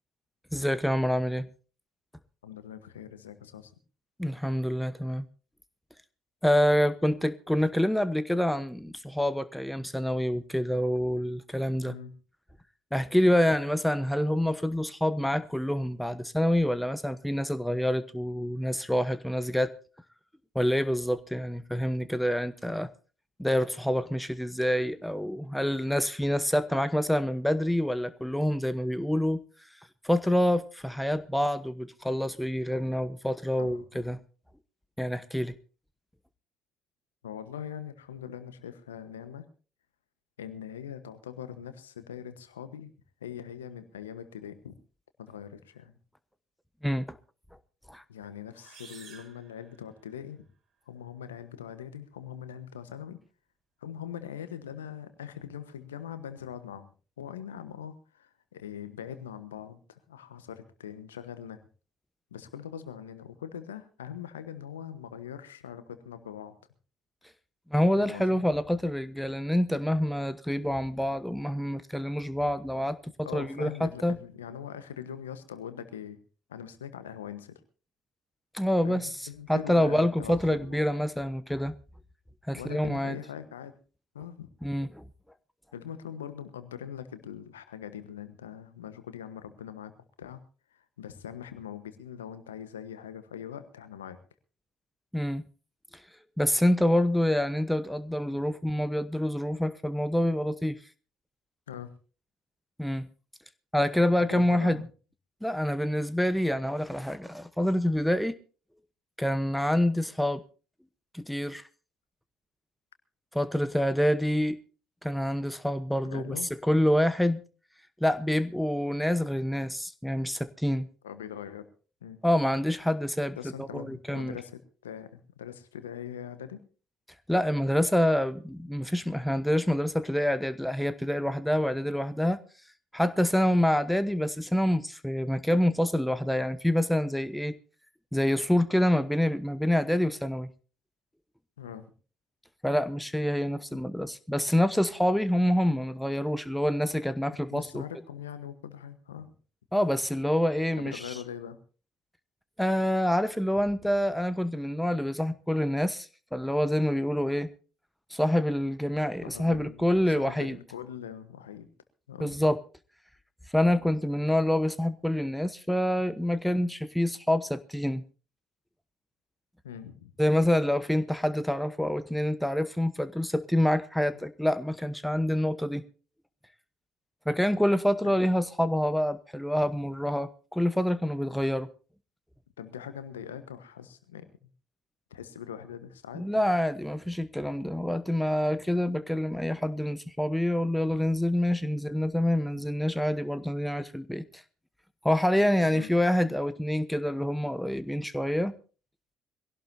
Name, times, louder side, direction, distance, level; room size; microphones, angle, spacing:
voice 1, 0.5-1.5 4.2-5.3 6.4-11.9 12.9-19.7 20.5-22.9 23.4-29.4 30.0-34.2 35.0-35.5 46.8-47.2 47.9-48.0 67.7-74.2 78.5-79.2 79.5-81.7 82.5-83.2 84.6-85.0 95.1-95.4 96.4-100.8 102.8-103.1 103.7-104.9 105.4-108.3 109.2-110.4 111.1-111.6 113.3-114.6 115.0-116.4 116.6-117.4 118.0-120.9 122.2-124.4 127.3-132.4 132.9-137.5 138.1-140.5 142.6-147.8 149.7-151.2 152.6-157.5 158.1-160.6 162.2-162.6 163.5-168.0 170.2-175.8 177.3-181.7 186.1-194.4 195.0-198.5, left 1 dB, 5° left, 1.0 m, -27 dB
voice 2, 2.4-3.7 11.8-12.1 33.6-33.8 37.2-39.5 40.4-42.9 43.2-44.7 45.2-45.9 48.1-50.5 50.9-53.2 53.8-56.9 57.2-61.6 62.3-66.5 68.0-68.4 73.2-76.2 76.5-77.5 78.8-81.0 82.5-83.7 84.1-84.5 85.7-90.4 90.7-94.2 101.7-101.9 104.2-104.8 116.0-116.5 121.0-121.7 122.0-122.2 123.4-126.6 141.6-141.9 147.5-149.3 150.8-151.6 159.2-161.7 162.1-162.4 169.6-170.1 178.0-178.2 182.6-184.2 185.1-186.2 195.6-195.9, left 9 dB, 85° left, 1.2 m, -42 dB
sound 1, 48.5-50.3, right 6 dB, 55° right, 4.4 m, -52 dB
22.5 x 17.0 x 2.8 m
hypercardioid pair, 50°, 0 cm